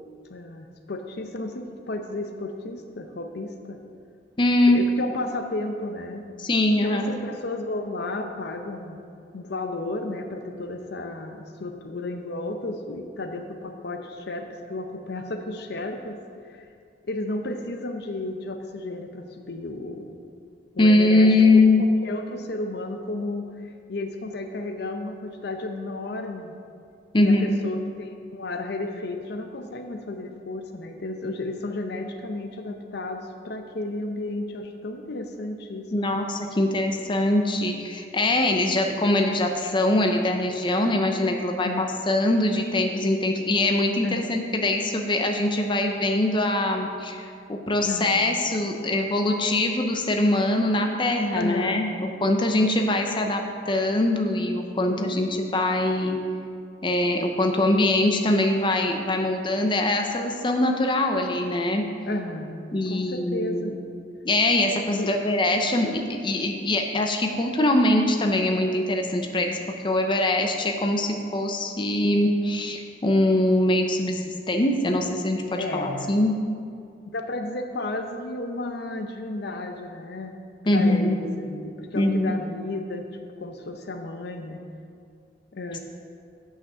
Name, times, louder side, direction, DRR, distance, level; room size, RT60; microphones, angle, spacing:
voice 1, 0.3-3.8 4.7-6.2 6.8-9.1 9.3-16.2 16.5-16.7 17.0-20.2 20.7-21.6 22.0-26.6 27.2-36.3 41.6-41.9 44.0-44.3 47.8-48.3 51.3-51.9 54.9-55.2 62.0-63.7 64.9-65.1 75.6-76.1 77.1-80.3 80.6-83.1 83.4-84.6 85.5-85.8, left 2 dB, 65° left, 6 dB, 0.6 m, -33 dB
voice 2, 4.4-4.8 6.4-7.1 20.8-21.8 27.1-27.6 35.9-51.9 52.2-56.2 56.8-61.8 62.7-63.7 64.2-69.6 69.8-76.3 80.7-81.2 81.9-82.3, left 1 dB, 25° left, 3 dB, 0.6 m, -22 dB
8.4 x 5.8 x 6.2 m, 2.3 s
head